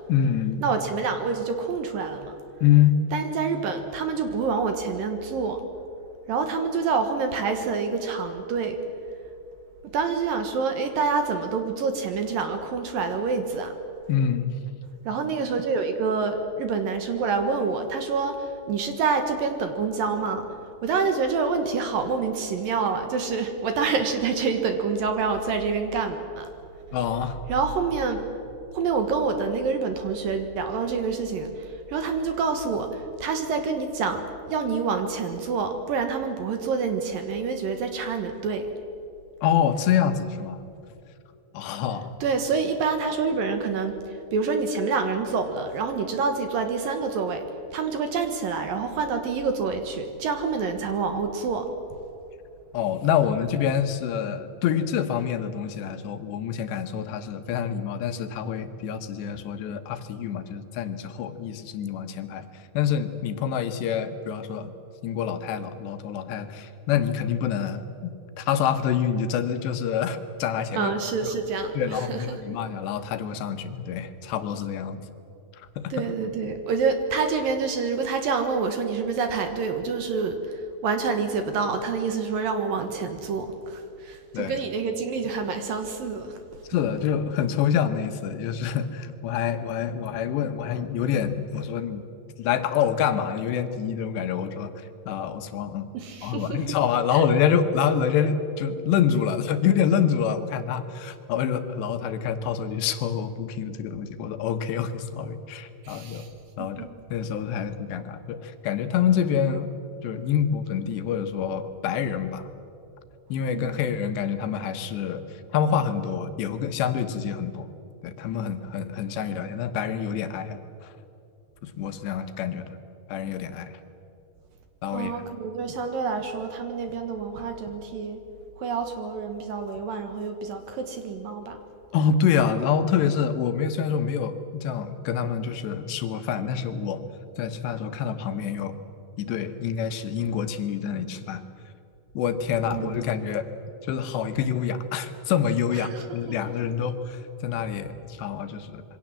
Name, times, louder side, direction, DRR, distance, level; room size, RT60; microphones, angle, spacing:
voice 1, 0.1-0.6 2.6-3.0 14.1-14.6 26.9-27.4 39.4-40.6 41.5-42.1 52.7-62.4 62.7-64.7 65.0-68.1 68.4-70.9 71.7-75.0 75.6-76.1 84.3-84.6 86.7-92.0 92.4-94.7 95.1-95.9 96.2-106.2 106.6-109.7 110.0-112.5 113.3-115.2 115.5-117.7 118.0-120.9 121.6-122.8 123.1-123.7 124.8-125.1 131.9-137.1 137.4-138.8 139.2-141.4 142.1-143.5 143.8-148.8, left 8 dB, 80° left, 8 dB, 3.3 m, -26 dB
voice 2, 0.6-2.4 3.1-5.6 6.3-8.8 9.9-13.7 15.0-20.5 20.8-26.5 27.5-28.3 28.7-38.7 42.2-47.4 47.7-51.7 70.7-72.6 75.9-86.4 95.9-96.6 97.1-97.2 105.8-106.3 106.6-106.9 113.5-113.8 124.9-128.2 128.6-131.6 142.7-143.0 145.7-146.1, right 5 dB, 65° right, 7 dB, 2.8 m, -27 dB
26.5 x 23.0 x 7.5 m, 2.6 s
omnidirectional pair, 5.1 m